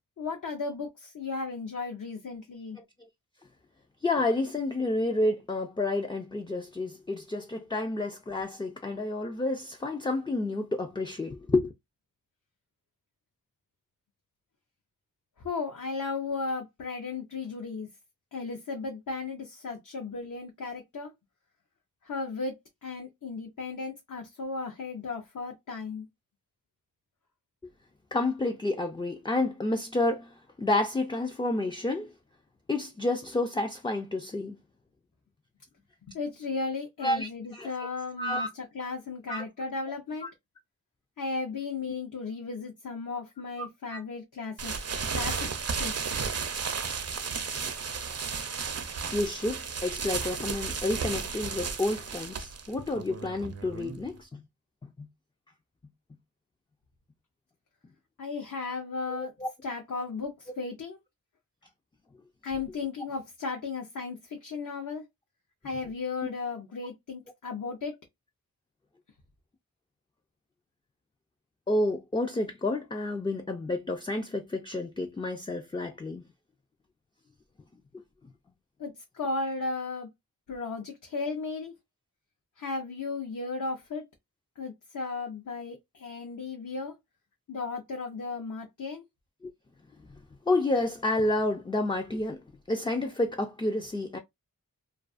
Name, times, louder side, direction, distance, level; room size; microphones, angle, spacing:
voice 1, 0.2-2.8 15.4-17.9 18.3-21.1 22.0-26.1 36.1-40.3 41.2-44.7 45.1-45.4 45.8-45.9 58.2-59.3 59.6-61.0 62.4-65.0 65.6-67.9 78.8-80.1 80.5-81.7 82.6-84.0 84.6-86.9 87.5-89.0, left 4 dB, 60° left, 0.6 m, -35 dB
voice 2, 4.0-11.7 28.1-32.1 32.7-34.6 37.0-37.9 38.2-38.5 39.3-39.4 40.2-40.3 43.6-44.0 49.1-54.4 55.0-55.1 59.1-59.5 71.7-76.3 89.4-89.5 90.5-92.4 92.7-94.2, left 2 dB, 15° left, 0.3 m, -30 dB
sound 1, 44.6-54.2, right 5 dB, 45° right, 0.5 m, -34 dB
2.4 x 2.3 x 2.4 m
wide cardioid pair, 50°, 35 cm